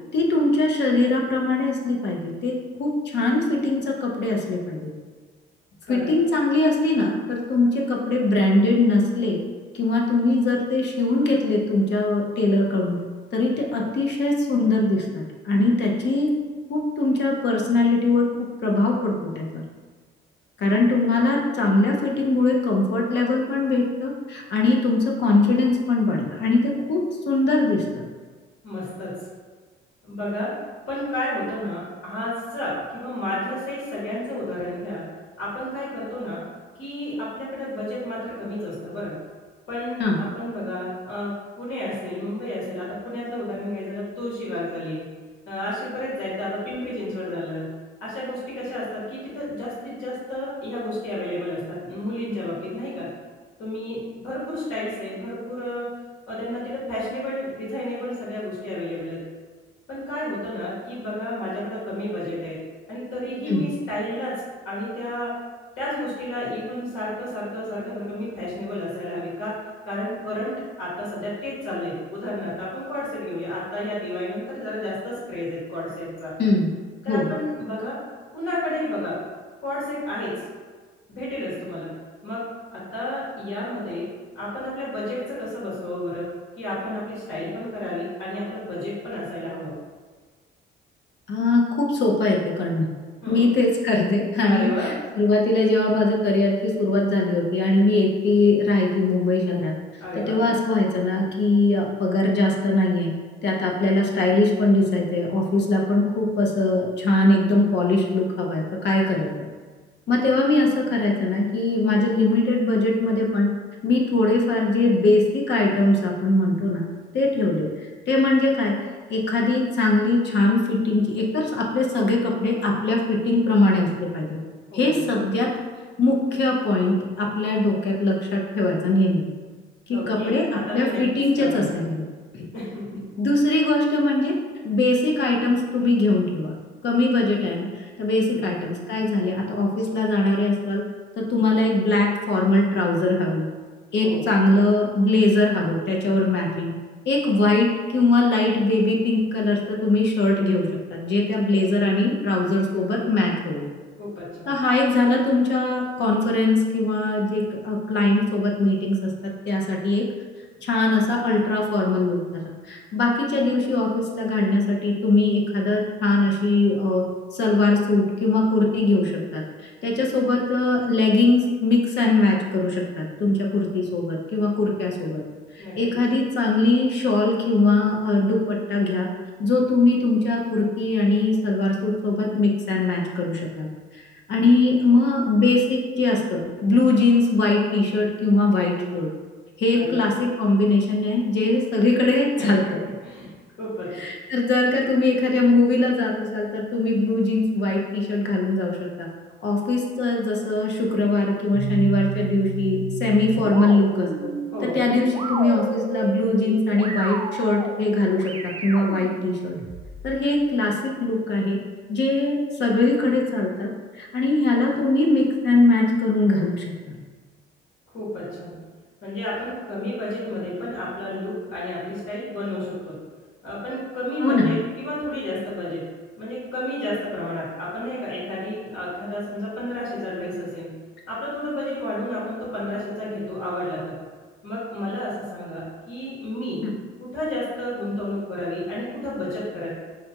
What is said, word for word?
ती तुमच्या शरीराप्रमाणे असली पाहिजे. ते खूप छान फिटिंगचे कपडे असले पाहिजे. खरंय. फिटिंग चांगली असली ना, तर तुमचे कपडे ब्रँडेड नसले किंवा तुम्ही जर ते शिवून घेतले तुमच्या टेलरकडून, तरी ते अतिशय सुंदर दिसतात आणि त्याची खूप तुमच्या पर्सनॅलिटीवर खूप प्रभाव पडतो त्याचा. कारण तुम्हाला चांगल्या फिटिंगमुळे कम्फर्ट लेव्हल पण भेटतं आणि तुमचं कॉन्फिडन्स पण वाढतं आणि ते खूप सुंदर दिसतं. मस्तच. बघा, पण काय होतं ना, आजचा किंवा माझंच एक सगळ्यांचं उदाहरण घ्या. आपण काय करतो ना, की आपल्याकडे बजेट मात्र कमीच असतं बरं. पण हां. आपण बघा अ, पुणे असेल, मुंबई असेल, आता पुण्यातलं उदाहरण घ्यायचं झालं तुळशीबाग झाली. अ, असे बरेच आहेत आता पिंपरी चिंचवड झालं. अशा गोष्टी कशा असतात, की तिथं जास्तीत जास्त ह्या गोष्टी अवेलेबल असतात मुलींच्या बाबतीत नाही का? तुम्ही भरपूर स्टाईल्स आहेत, भरपूर अ, त्यांना तिथं फॅशनेबल, डिझायनेबल सगळ्या गोष्टी अवेलेबल आहेत. पण काय होतं ना, की बघा माझ्याकडं कमी बजेट आहे आणि तरीही हं. मी स्टाईललाच आणि त्या त्याच गोष्टीला इव्हन सारखं, सारखं, सारखं, सारखं मी फॅशनेबल असायला हवे. का? कारण करंट आता सध्या तेच चाललेत. उदाहरणार्थ आपण कॉर्ड सेट घेऊया. आता ह्या दिवाळीनंतर जरा जास्तच क्रेज आहे कॉर्ड सेटचा. हं. तर हो. आपण बघा कुणाकडेही बघा कॉर्ड सेट आहेच. भेटेलच तुम्हाला. मग आता यामध्ये आपण आपल्या बजेटचं कसं बसवावं बरं? की आपण आपली स्टाईल पण करावी आणि आपलं बजेट पण असायला हवं. हां, खूप सोपं आहे ते करणं. मी हं. तेच करते आणि अरे वाह! सुरुवातीला जेव्हा माझं करिअरची सुरुवात झाली होती आणि मी एकटी राहायची मुंबई शहरात, तर अरे वाह! तेव्हा असं व्हायचं ना, की अ, पगार जास्त नाहीये. त्यात आपल्याला स्टायलिश पण दिसायचंय. ऑफिसला पण खूप असं छान एकदम पॉलिश लूक हवाय, तर काय करायचं? मग तेव्हा मी असं करायचं ना, की माझ्या लिमिटेड बजेटमध्ये पण मी थोडेफार जे बेसिक आयटम्स आपण म्हणतो ना, ते ठेवले. ते म्हणजे काय, एखादी चांगली छान फिटिंगची एकतर आपले सगळे कपडे आपल्या फिटिंगप्रमाणे असले पाहिजे. हे हो. सगळ्यात मुख्य पॉइंट आपल्या डोक्यात लक्षात ठेवायचा नेहमी, की ओके. कपडे आता आपल्या मी नक्कीच फिटिंगचेच ठेवणार. असायला. दुसरी गोष्ट म्हणजे बेसिक आयटम्स तुम्ही घेऊन ठेवा. कमी बजेट आहे ना, तर बेसिक आयटम्स काय झाले, आता ऑफिसला जाणारे असाल, तर तुम्हाला एक ब्लॅक फॉर्मल ट्राउझर हवी. एक हो. चांगलं ब्लेझर हवं त्याच्यावर मॅचिंग. एक व्हाईट किंवा लाईट बेबी पिंक कलरचं तुम्ही शर्ट घेऊ शकता, जे त्या ब्लेझर आणि ट्राउझर सोबत मॅच होईल. खूपच तर छान. हा एक झाला तुमच्या कॉन्फरन्स किंवा जे अ, क्लायंटसोबत मीटिंग्स असतात त्यासाठी एक छान असा अल्ट्रा फॉर्मल लूक झाला. बाकीच्या दिवशी ऑफिसला घालण्यासाठी तुम्ही एखादं छान अशी अ, सलवार सूट किंवा कुर्ती घेऊ शकतात. त्याच्यासोबत अ, लेगिंग्ज मिक्स अँड मॅच करू शकतात तुमच्या कुर्तीसोबत किंवा कुर्त्यासोबत. नक्कीच. एखादी चांगली शॉल किंवा अ, दुपट्टा घ्या, जो तुम्ही तुमच्या कुर्ती आणि सलवार सूटसोबत मिक्स अँड मॅच करू शकाल. आणि मग बेसिक जे असतं ब्लू जीन्स, व्हाईट टी-शर्ट किंवा व्हाईट शर्ट. हे एक अरे वाह! क्लासिक कॉम्बिनेशन आहे, जे सगळीकडे चालतं. खूपच. तर जर का तुम्ही एखाद्या मूव्हीला जात असाल, तर तुम्ही ब्लू जीन्स, व्हाईट टी-शर्ट घालून जाऊ शकता. ऑफिसचं जसं शुक्रवार किंवा शनिवारच्या दिवशी सेमी फॉर्मल लूक असतो. तर हो. त्या दिवशी तुम्ही ऑफिसला ब्लू जीन्स आणि व्हाईट शर्ट हे घालू शकता किंवा व्हाईट टी-शर्ट. तर हे क्लासिक लूक आहे, जे सगळीकडे चालतात आणि ह्याला तुम्ही मिक्स अँड मॅच करून घालू शकता. खूपच छान. म्हणजे आपण कमी बजेटमध्ये पण आपला लूक आणि आपली स्टाईल बनवू शकतो. अ, पण कमी हो ना. बजेट किंवा थोडी जास्त बजेट म्हणजे कमी जास्त प्रमाणात आपण नाही का एखादी एखादा समजा पंधराशे चा ड्रेस असेल, आपलं थोडं बजेट वाढवून आपण तो पंधराशे चा घेतो आवडला तर. मग मला असं सांगा, की मी कुठं जास्त गुंतवणूक करावी आणि कुठं बचत करावी?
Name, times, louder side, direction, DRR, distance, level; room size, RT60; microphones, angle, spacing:
voice 1, 0.1-2.5 2.8-4.9 5.9-9.4 9.7-13.0 13.3-16.3 16.7-18.3 18.6-19.6 20.6-27.8 40.0-40.2 63.5-63.6 76.4-76.7 77.1-77.3 91.3-92.9 93.3-99.7 100.1-103.1 103.4-109.3 110.1-113.5 113.8-116.9 117.1-117.7 118.1-118.7 119.1-123.9 124.1-124.4 124.7-125.5 126.0-129.2 129.9-130.5 130.7-132.1 132.3-132.5 133.2-134.3 134.6-136.5 136.8-140.8 141.2-143.5 143.9-146.7 147.1-153.6 154.5-160.0 160.6-167.0 167.3-175.2 175.5-179.1 179.4-183.7 183.9-184.0 184.3-189.1 189.6-192.6 194.0-199.1 199.4-204.3 204.7-208.3 208.6-209.6 210.0-211.6 211.9-213.7 214.0-216.9 224.2-224.6 236.6-236.7, left 2 dB, 60° left, 0 dB, 0.6 m, -21 dB
voice 2, 28.6-29.1 30.0-30.5 30.9-35.0 35.4-36.4 36.8-39.2 39.7-45.1 45.5-47.7 48.0-53.1 53.6-55.8 56.3-59.2 59.9-62.6 62.9-64.3 64.6-65.3 65.8-69.5 69.8-76.3 77.0-78.0 78.3-79.2 79.6-80.4 81.1-81.9 82.2-82.4 82.7-84.1 84.3-86.3 86.5-89.7 93.2-93.5 94.4-94.9 100.0-100.4 124.7-125.0 129.9-131.0 131.4-131.7 132.5-133.0 138.3-138.4 144.0-144.2 154.0-154.5 175.6-176.0 189.7-190.0 192.4-192.7 193.0-193.3 193.6-194.1 204.5-204.8 217.9-218.6 219.0-223.0 223.4-225.8 226.2-230.7 231.1-234.0 234.4-236.6 237.0-239.7, left 1 dB, 85° left, -8 dB, 1.4 m, -31 dB
sound 1, 201.5-210.1, right 4 dB, 25° right, 0.3 m, -30 dB
4.9 x 2.2 x 2.8 m, 1.4 s
cardioid pair, 90°, 20 cm